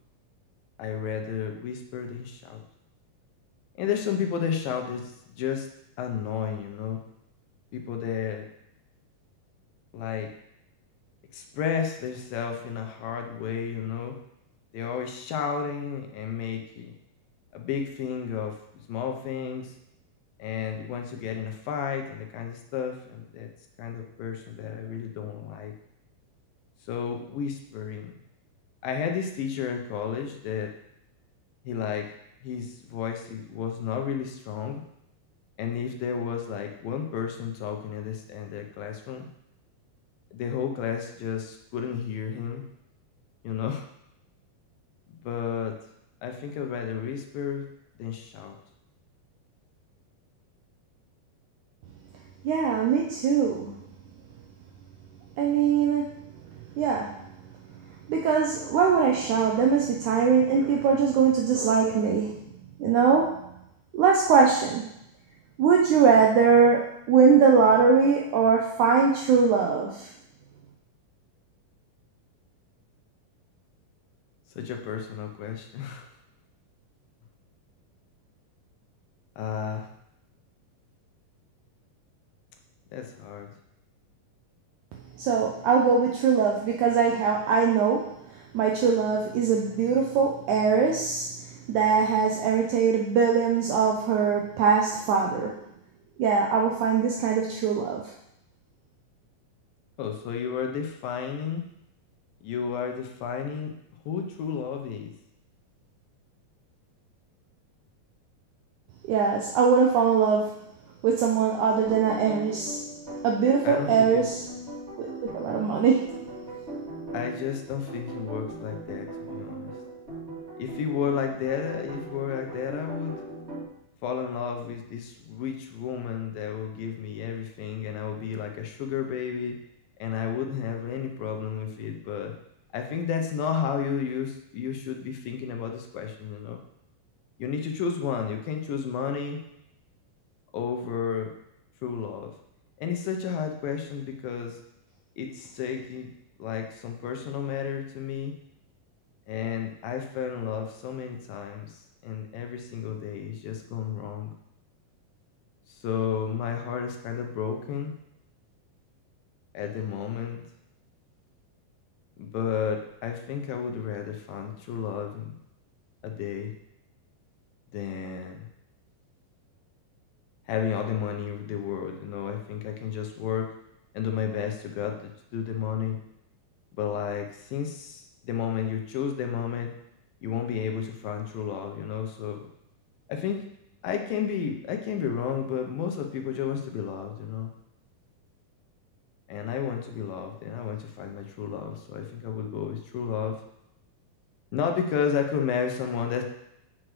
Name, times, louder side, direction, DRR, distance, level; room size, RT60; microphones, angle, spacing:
voice 1, 0.8-2.6 3.8-5.7 6.0-7.0 7.7-8.5 9.9-10.3 11.3-14.2 14.7-16.9 17.5-18.6 18.9-19.7 20.4-23.5 23.8-25.7 26.9-28.2 28.8-30.7 31.6-32.1 32.4-34.8 35.6-39.3 40.3-42.6 43.4-43.9 45.2-45.8 46.2-47.7 48.0-48.6 74.6-76.1 79.4-79.9 82.9-83.5 100.0-101.6 102.4-103.7 104.1-105.1 113.6-114.3 117.1-119.7 120.6-123.2 124.0-129.6 130.0-132.3 132.7-136.6 137.4-139.4 140.5-141.3 141.8-142.3 142.8-144.6 145.2-146.1 146.4-148.3 149.3-154.3 155.7-157.9 159.5-160.4 162.2-165.4 166.0-166.5 167.7-168.5 170.5-173.5 173.9-176.0 176.8-179.7 180.2-182.5 183.1-183.5 183.8-187.5 189.3-193.4 194.5-196.2, left 8 dB, 80° left, 4 dB, 2.5 m, -32 dB
voice 2, 52.4-53.8 55.4-56.1 56.8-57.2 58.1-62.4 62.8-63.4 63.9-64.8 65.6-70.1 85.2-88.2 88.5-91.3 91.7-95.6 96.2-98.0 109.0-110.6 111.0-112.8 113.2-114.4 115.0-116.2, right 6 dB, 85° right, 0 dB, 1.7 m, -22 dB
sound 1, 111.7-123.7, right 2 dB, 25° right, 2.0 m, -39 dB
7.6 x 6.1 x 3.2 m, 0.78 s
omnidirectional pair, 4.2 m